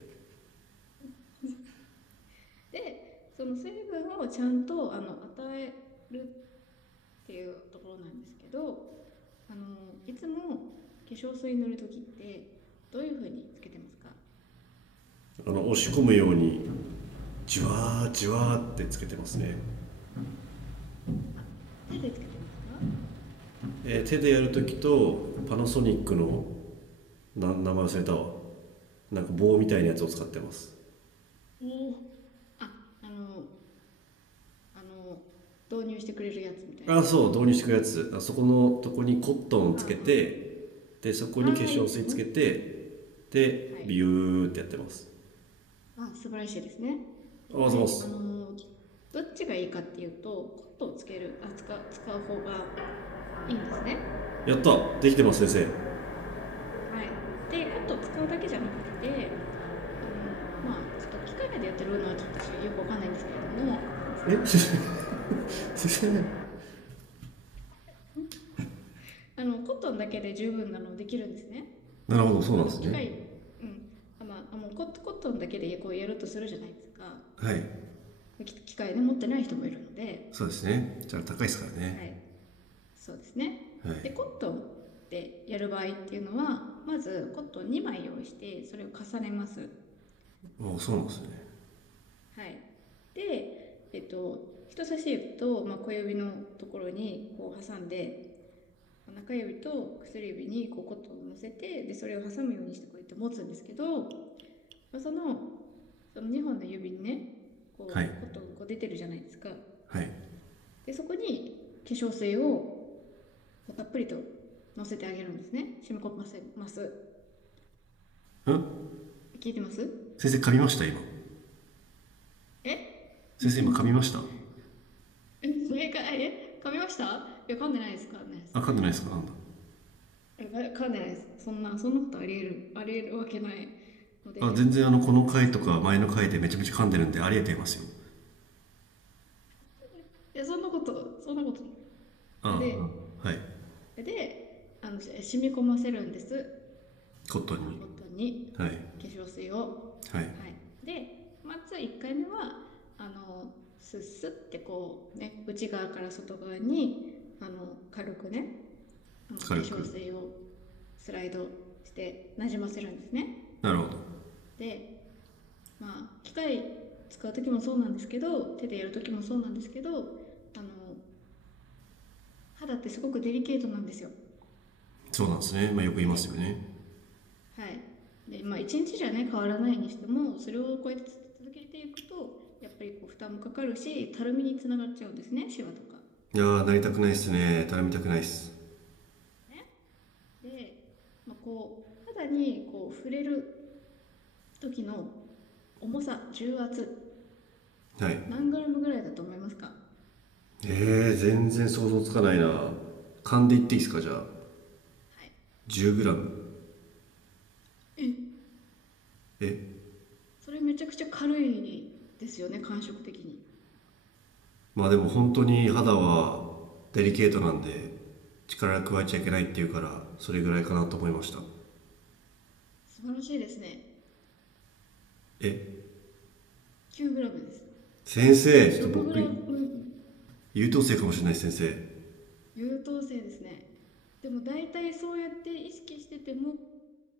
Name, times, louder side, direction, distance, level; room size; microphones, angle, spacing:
voice 1, 3.4-5.7 6.1-6.3 7.3-8.8 9.5-10.6 11.1-12.4 12.9-13.4 13.7-14.1 21.9-22.8 31.6-32.0 32.6-32.7 33.0-33.4 34.7-35.2 35.7-36.9 39.8-40.2 41.4-42.2 43.7-43.9 46.0-47.0 47.6-48.6 49.1-50.5 50.8-52.7 53.5-54.0 56.8-57.2 57.5-58.7 59.0-59.3 60.0-64.2 66.0-66.1 68.2-68.3 69.0-71.7 72.6-73.1 73.6-73.8 74.2-77.2 78.4-80.2 81.9-82.2 83.0-83.5 84.0-84.6 85.1-89.7 92.3-92.6 93.2-93.7 93.9-94.4 94.8-98.1 99.1-104.1 104.9-105.4 106.2-107.2 107.8-108.0 108.3-109.6 110.9-111.4 111.9-112.6 113.8-114.2 114.8-116.9 119.4-119.9 122.6-122.8 123.4-123.9 125.4-128.7 130.4-134.6 139.8-140.0 140.3-141.7 142.5-142.8 144.0-144.3 144.8-146.5 147.5-147.7 148.0-148.3 149.0-149.7 150.3-150.6 150.8-151.1 151.4-152.5 153.0-153.5 153.8-156.9 157.4-158.5 159.3-160.3 161.0-161.5 162.0-163.3 164.6-164.8 165.8-166.1 166.3-166.7 167.2-170.1 170.5-171.0 172.6-174.1 176.0-176.3 177.5-177.8 178.3-181.0 181.4-182.3 182.6-186.0 189.5-189.7 190.4-190.7 191.3-191.7 192.1-193.4 194.6-195.1 195.8-196.9 198.3-199.7 205.1-205.3 208.0-208.2 210.5-211.8 212.2-213.4 222.9-223.8 226.9-227.6 228.8-229.9 232.6-233.6 234.2-236.5, left 3 dB, 40° left, 0.3 m, -35 dB
voice 2, 15.5-16.7 17.5-19.6 23.8-26.4 27.4-28.3 29.1-30.7 36.9-40.3 41.0-42.6 43.3-45.0 47.5-48.0 54.5-55.7 64.3-66.3 68.6-68.7 72.1-73.0 77.4-77.7 80.4-82.0 83.8-84.1 90.6-91.4 107.9-108.1 109.9-110.1 118.5-118.7 120.2-121.0 123.4-124.1 128.5-129.3 134.4-137.9 142.4-142.9 143.2-143.4 147.3-147.8 148.6-148.8 150.1-150.3 159.4-159.9 163.6-164.0 175.1-176.6 186.3-188.5 198.0-198.2 200.6-202.8 203.2-204.3 205.7-206.3 209.4-209.6 214.8-216.4 216.9-217.9 218.5-221.4 225.4-225.6 228.1-229.3 230.5-231.8, right 5 dB, 90° right, 0.3 m, -26 dB
sound 1, 15.8-26.4, equal, 70° right, 0.7 m, -38 dB
Train, 51.1-66.4, left 2 dB, 75° left, 0.6 m, -37 dB
6.5 x 4.2 x 4.3 m
head